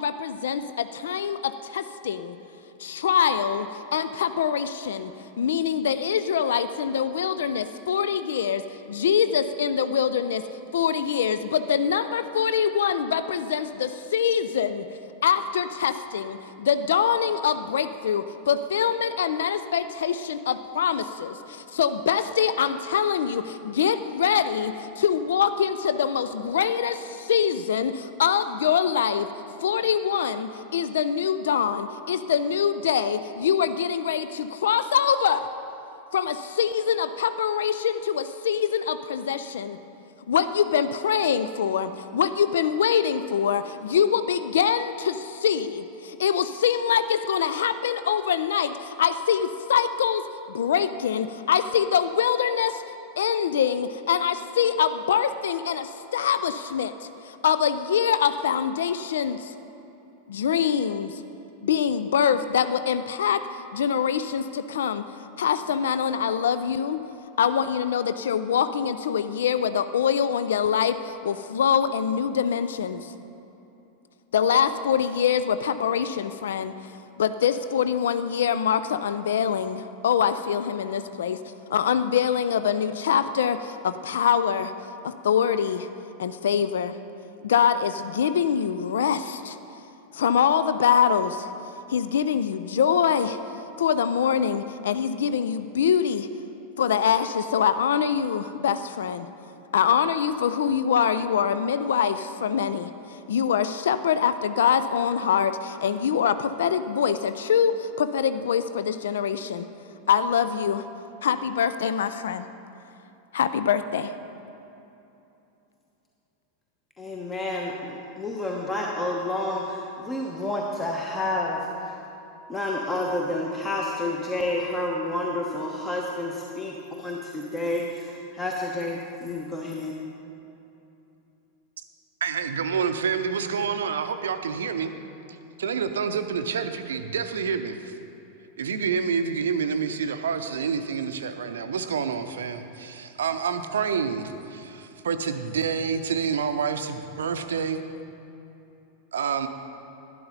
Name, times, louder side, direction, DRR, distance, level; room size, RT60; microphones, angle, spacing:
voice 1, 0.0-2.4 2.8-5.1 5.4-10.4 10.7-14.9 15.2-29.3 29.6-35.5 36.1-39.8 40.3-50.2 50.5-52.8 53.2-59.5 60.3-61.2 61.6-63.4 63.7-65.1 65.4-67.0 67.4-73.1 74.3-76.7 77.2-81.4 81.7-84.7 85.0-85.9 86.2-87.0 87.4-89.6 90.1-91.5 91.9-93.4 93.8-96.3 96.8-99.3 99.7-102.9 103.3-109.7 110.1-110.8 111.2-112.5 113.3-114.1, left 8 dB, 65° left, 12 dB, 0.4 m, -24 dB
voice 2, 117.0-122.0 122.5-129.9, left 2 dB, 15° left, -1 dB, 1.0 m, -29 dB
voice 3, 132.2-134.9 135.6-137.9 138.6-147.8 149.1-149.5, right 6 dB, 65° right, 9 dB, 0.6 m, -28 dB
11.5 x 11.5 x 4.0 m, 2.9 s
figure-of-eight pair, 90°, 0 cm